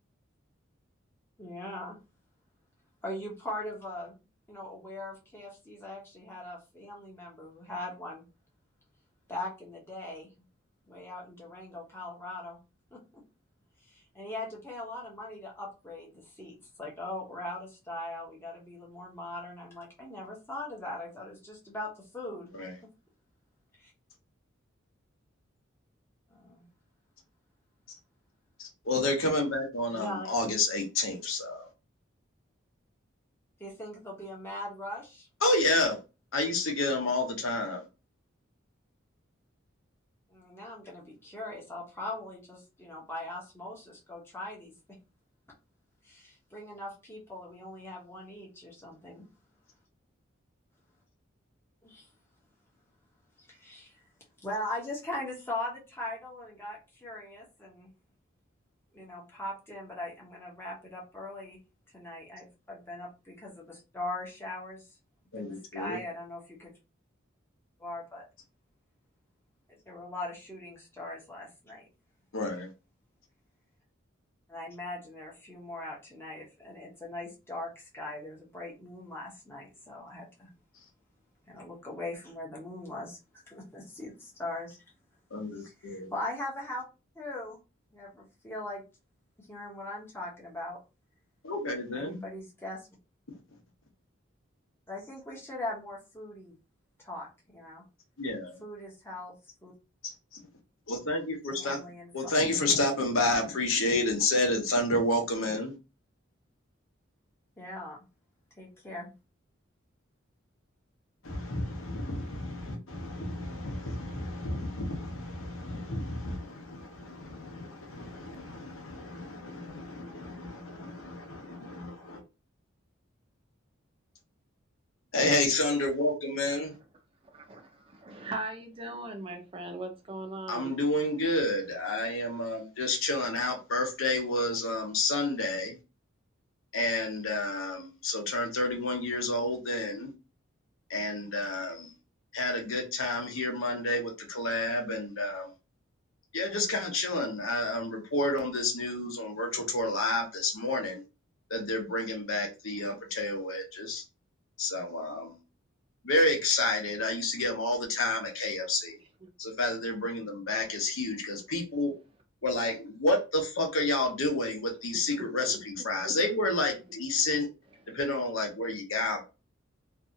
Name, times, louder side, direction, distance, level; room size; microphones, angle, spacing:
voice 1, 1.4-2.0 3.0-4.2 4.5-8.2 9.3-10.3 10.9-12.6 12.9-13.2 13.8-22.5 23.8-23.9 26.3-26.7 29.9-30.3 33.6-35.3 40.3-44.7 46.0-49.2 51.8-52.1 53.4-54.0 54.4-57.9 58.9-61.6 61.9-64.9 65.4-66.7 67.8-68.2 69.7-71.9 74.5-80.5 81.5-83.2 83.5-84.8 85.6-86.8 87.1-87.6 87.9-88.8 89.5-90.8 91.9-92.9 94.9-96.6 97.0-97.8 98.6-99.3 99.6-99.7 101.5-102.1 107.6-108.0 108.6-109.1, left 1 dB, 10° left, 0.7 m, -40 dB
voice 2, 28.6-31.7 35.4-36.0 36.3-37.8 65.3-66.0 72.3-72.7 85.3-86.1 91.4-92.2 98.2-98.6 100.0-100.1 100.9-101.8 102.1-105.7 111.2-122.2 125.1-126.7 130.5-135.8 136.7-140.1 140.9-141.9 142.3-145.5 146.3-151.0 151.5-154.0 154.6-155.3 156.0-158.9 159.4-161.9 162.4-167.5 167.9-169.2, left 2 dB, 85° left, 0.9 m, -30 dB
voice 3, 127.2-130.7 165.2-165.6 166.1-166.2, right 2 dB, 25° right, 0.5 m, -40 dB
2.6 x 2.4 x 2.6 m
head